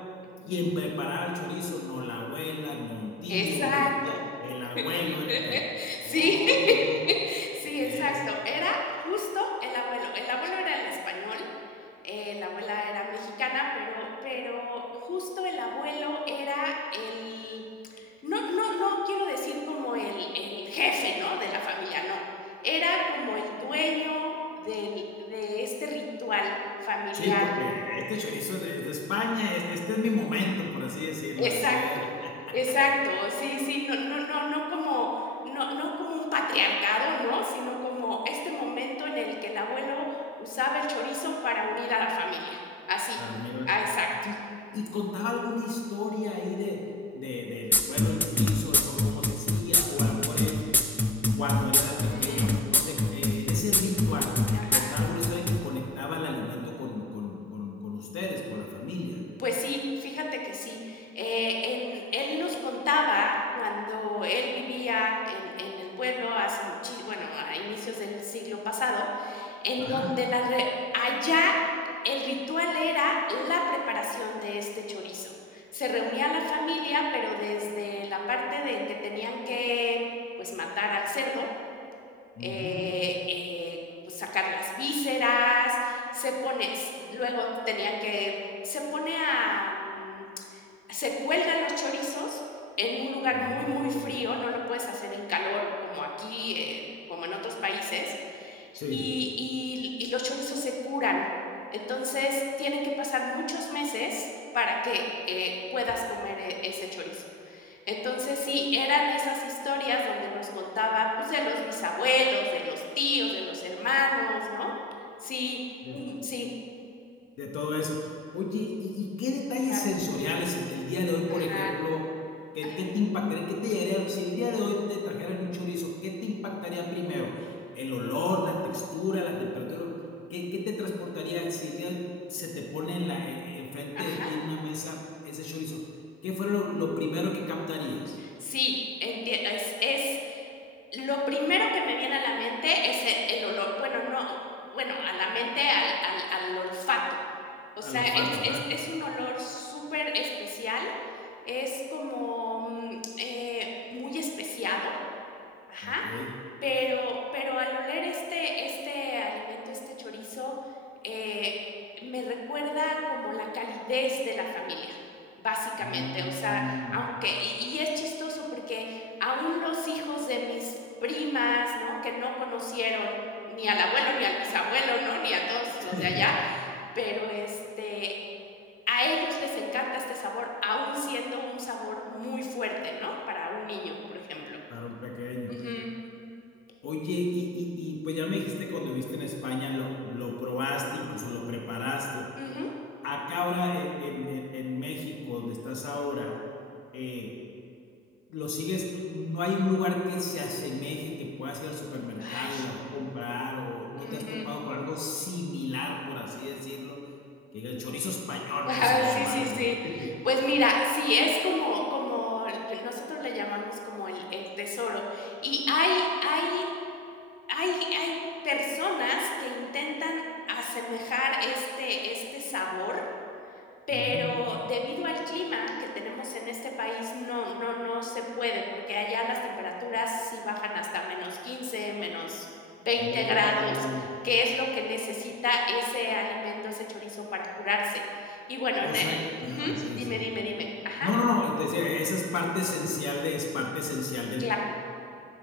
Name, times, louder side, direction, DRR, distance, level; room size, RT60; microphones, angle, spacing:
voice 1, 0.5-5.6 6.0-7.0 7.7-8.2 27.1-32.3 43.2-43.7 44.3-44.4 44.7-46.8 47.1-50.7 51.3-54.3 54.7-59.2 69.8-70.1 82.4-82.8 93.3-94.1 98.7-99.1 115.8-116.0 117.4-122.1 122.5-129.9 130.3-132.0 132.3-135.8 136.2-138.2 147.8-148.6 155.8-156.3 165.8-167.0 175.8-176.2 184.7-185.7 186.8-192.3 193.0-196.3 196.9-197.3 198.3-207.0 207.5-210.1 223.9-224.3 233.0-234.0 238.8-239.2 239.4-240.2 241.0-244.6, left 3 dB, 85° left, -1 dB, 0.7 m, -32 dB
voice 2, 3.3-4.2 4.7-4.9 5.3-6.7 7.1-8.8 9.0-11.4 12.0-17.6 18.0-22.2 22.6-26.6 26.8-27.4 31.4-32.1 32.5-42.6 42.9-43.2 43.7-44.1 52.1-52.5 54.5-54.8 59.4-70.7 70.9-71.5 72.0-80.0 80.4-81.5 82.4-83.8 84.1-88.3 88.6-90.2 90.5-90.6 90.9-92.4 92.8-96.8 97.1-101.2 101.7-104.3 104.5-114.7 115.2-115.6 115.9-116.5 119.7-119.8 121.3-121.7 122.6-122.8 134.0-134.3 138.4-138.7 139.0-140.5 140.9-144.4 144.7-147.0 147.8-150.9 151.4-154.9 155.7-156.0 156.6-160.5 161.0-161.5 162.0-165.0 165.4-170.7 171.0-173.1 173.5-178.1 178.9-183.9 184.3-184.6 185.5-185.9 192.4-192.7 202.2-202.6 204.0-204.5 208.7-216.7 217.5-218.1 218.4-220.2 220.5-223.1 223.9-232.5 232.8-233.9 234.2-241.1 244.4-244.6, left 3 dB, 45° left, 2 dB, 0.8 m, -29 dB
sound 1, 47.7-55.6, left 2 dB, 10° left, 0.3 m, -23 dB
9.7 x 3.4 x 3.4 m, 2.7 s
cardioid pair, 90°, 20 cm